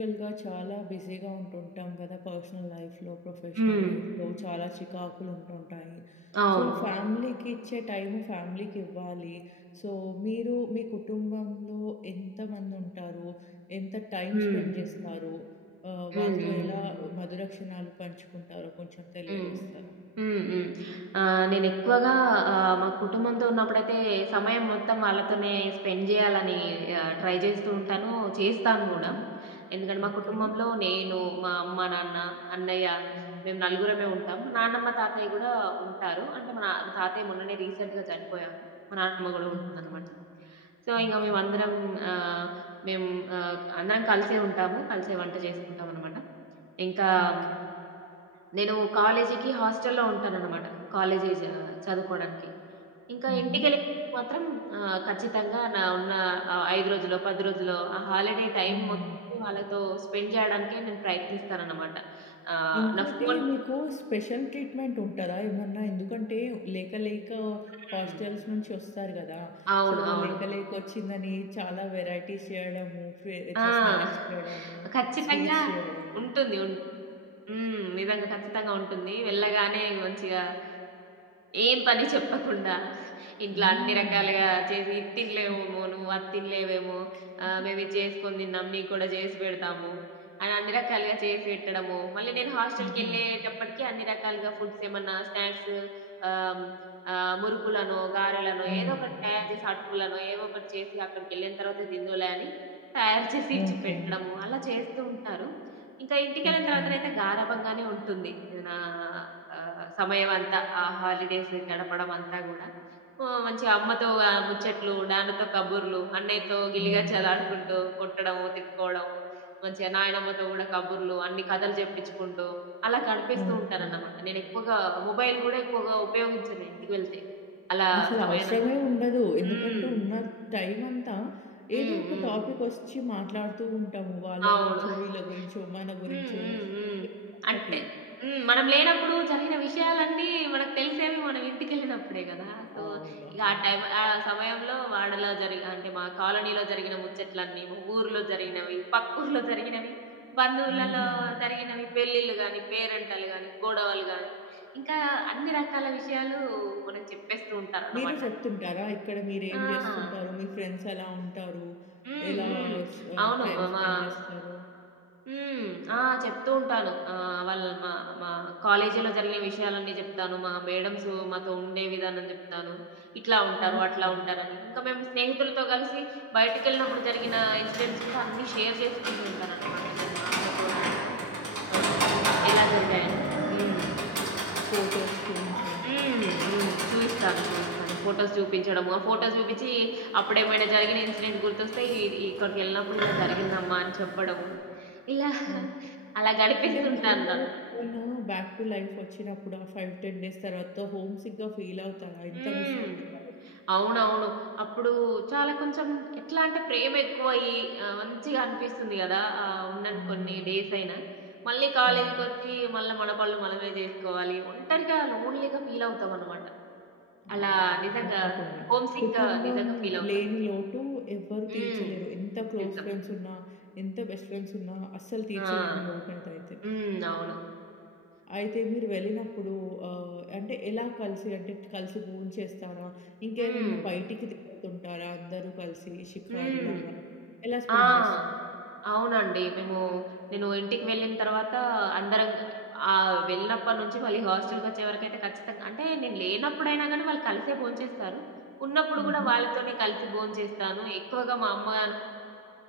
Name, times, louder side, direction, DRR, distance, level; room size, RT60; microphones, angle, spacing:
voice 1, 0.0-6.3 6.6-15.5 15.8-20.0 28.9-29.3 30.0-30.5 33.1-33.4 39.5-40.1 41.0-41.4 47.2-47.6 53.3-53.7 58.6-59.2 62.7-74.9 75.3-76.3 83.5-84.4 85.2-85.6 86.5-86.6 87.4-87.5 92.8-93.3 98.7-99.1 103.5-104.2 106.4-107.0 116.8-117.3 123.3-124.0 127.9-136.7 137.5-137.9 142.7-143.6 150.7-151.6 157.9-161.9 162.2-164.7 173.6-174.3 182.0-182.2 182.7-182.9 184.3-186.1 195.5-195.7 196.6-197.5 197.7-203.3 209.9-210.7 211.9-212.1 217.2-218.7 219.0-226.6 228.3-236.9 237.4-238.0 249.0-249.3, left 3 dB, 25° left, 7 dB, 0.4 m, -35 dB
voice 2, 3.6-4.0 6.3-6.7 14.3-14.7 16.1-16.8 19.3-19.7 20.2-29.2 29.4-33.0 33.4-38.5 38.9-40.0 40.5-42.5 42.8-46.2 46.8-47.5 48.5-50.6 50.9-52.4 53.1-53.8 54.1-59.0 59.3-61.9 62.2-63.4 67.9-68.2 69.7-70.4 73.5-75.8 76.1-76.8 77.5-80.5 81.5-87.1 87.4-90.0 90.4-95.9 96.2-96.7 97.0-102.5 102.9-105.5 106.0-112.7 113.2-119.2 119.6-121.9 122.2-122.6 122.8-127.2 127.7-128.6 129.4-130.0 131.7-132.4 134.4-135.0 136.1-137.1 137.4-137.8 138.2-149.9 150.3-157.0 157.3-158.1 159.5-160.1 162.0-162.9 163.2-164.1 165.3-172.8 173.2-181.1 181.7-182.1 182.4-183.9 185.8-197.5 202.3-203.0 203.5-211.0 211.4-216.4 217.3-218.3 218.7-220.1 221.5-222.0 222.6-222.8 225.3-225.8 226.6-227.4 233.4-233.8 236.3-236.9 237.7-238.2 238.8-240.0 240.3-248.2 248.6-251.9, right 4 dB, 60° right, 6 dB, 0.8 m, -29 dB
Livestock farm animals working animals, 176.5-194.5, right 2 dB, 85° right, 1.7 m, -32 dB
15.0 x 5.1 x 5.7 m, 2.8 s
wide cardioid pair, 120°, 30 cm